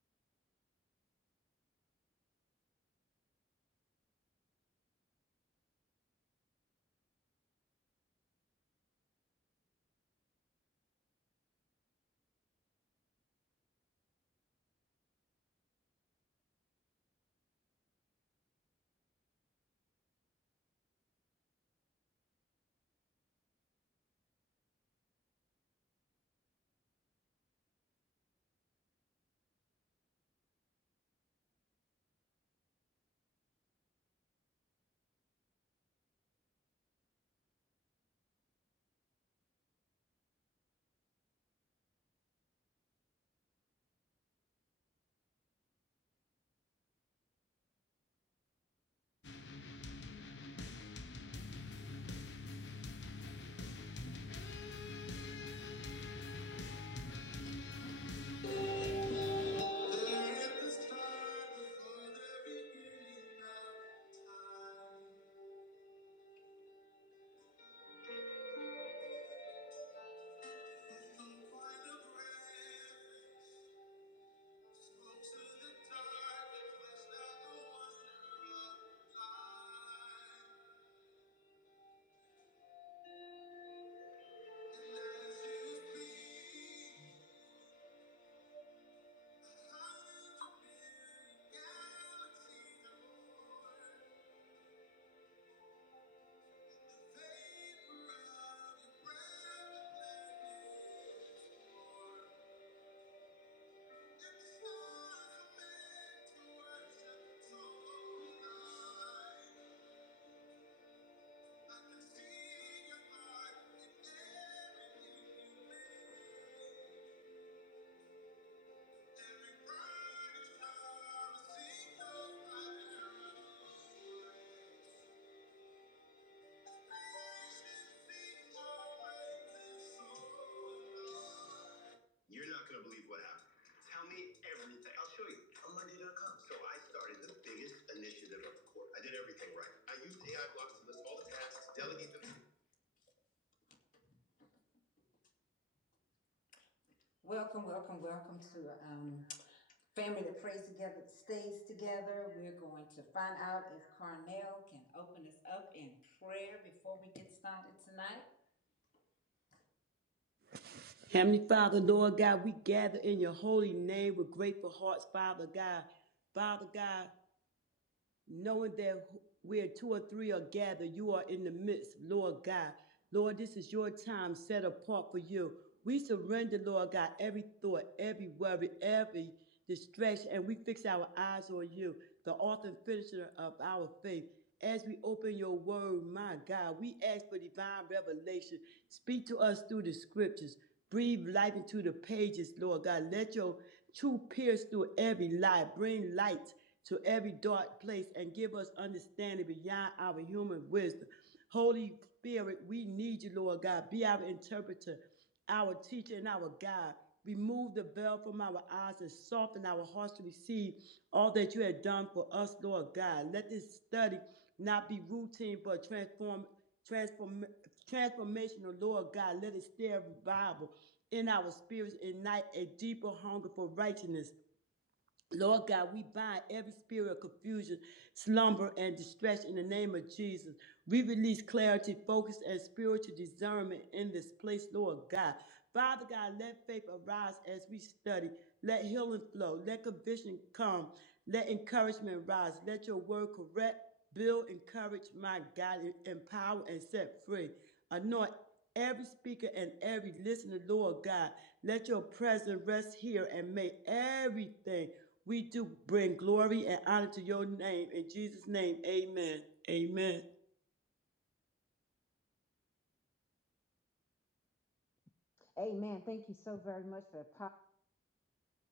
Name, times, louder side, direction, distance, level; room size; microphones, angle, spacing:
sound 1, 49.2-59.6, left 3 dB, 85° left, 1.3 m, -45 dB
voice 1, 58.4-132.0 132.3-142.4 144.4-144.5 146.5-146.7 147.2-158.2 159.5-159.6, left 1 dB, 50° left, 2.6 m, -49 dB
voice 2, 160.5-165.8 166.3-167.1 168.3-169.2 169.4-172.7 173.1-175.5 175.8-179.3 179.7-181.9 182.2-184.2 184.6-188.5 189.1-190.5 190.9-193.5 193.9-196.4 196.9-200.9 201.5-201.9 202.2-205.0 205.5-206.9 207.2-213.6 213.9-214.2 214.6-216.5 216.9-217.5 217.9-220.7 221.1-224.3 225.3-238.3 238.6-240.9 241.3-243.7 244.1-247.5 247.9-248.3 248.8-251.3 251.6-254.9 255.3-259.4 259.7-260.2, right 4 dB, 60° right, 0.6 m, -36 dB
voice 3, 265.4-267.5, left 1 dB, 15° left, 0.5 m, -44 dB
16.5 x 9.0 x 3.6 m
head